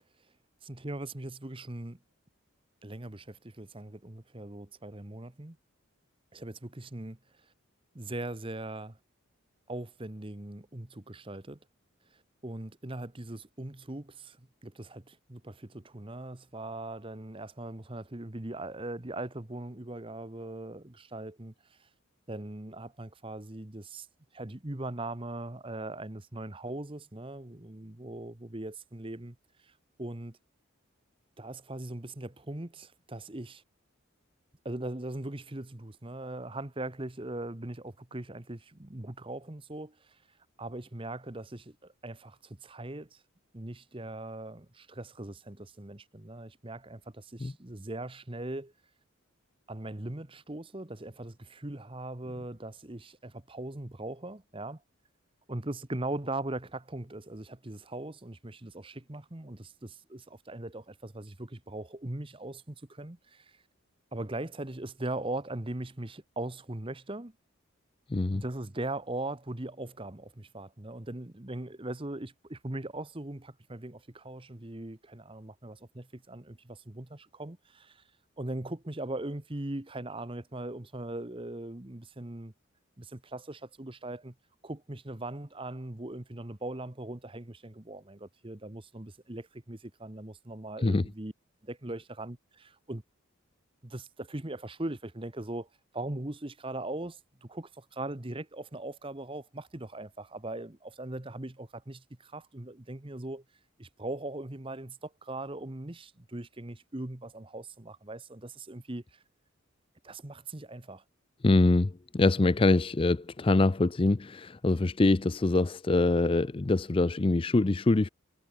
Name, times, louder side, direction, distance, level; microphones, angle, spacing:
voice 1, 0.6-2.0 2.8-5.6 6.3-7.2 7.9-9.0 9.7-11.6 12.4-21.5 21.8-21.9 22.3-24.1 24.3-29.4 29.6-29.7 30.0-30.4 31.4-33.6 34.6-40.2 40.6-43.2 43.5-48.7 49.7-54.8 55.5-63.6 64.1-67.3 68.3-78.0 78.4-82.5 83.0-84.3 84.6-91.3 91.6-93.0 93.8-95.7 95.9-103.4 103.8-109.2 110.0-111.0, right 2 dB, 25° right, 1.1 m, -40 dB
voice 2, 68.1-68.4 90.8-91.0 111.4-118.1, left 2 dB, 25° left, 0.4 m, -24 dB
head